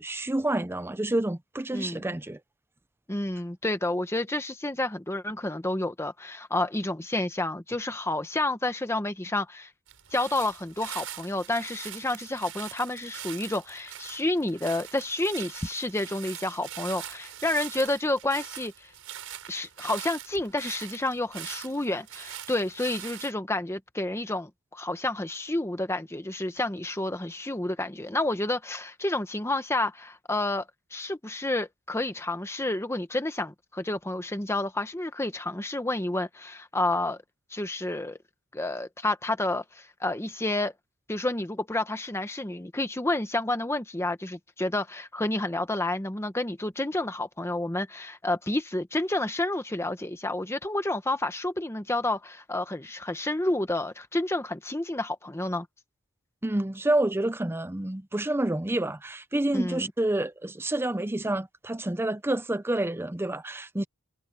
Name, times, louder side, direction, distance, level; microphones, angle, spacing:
voice 1, 0.0-2.4 56.4-63.8, right 1 dB, 10° right, 0.5 m, -28 dB
voice 2, 1.7-2.1 3.1-9.7 10.1-18.9 19.5-37.2 37.5-38.2 38.5-40.7 41.1-55.7 59.5-59.9, left 2 dB, 10° left, 0.9 m, -30 dB
Walking Through Leaves in the Fall, 9.9-23.3, right 11 dB, 65° right, 7.1 m, -42 dB
head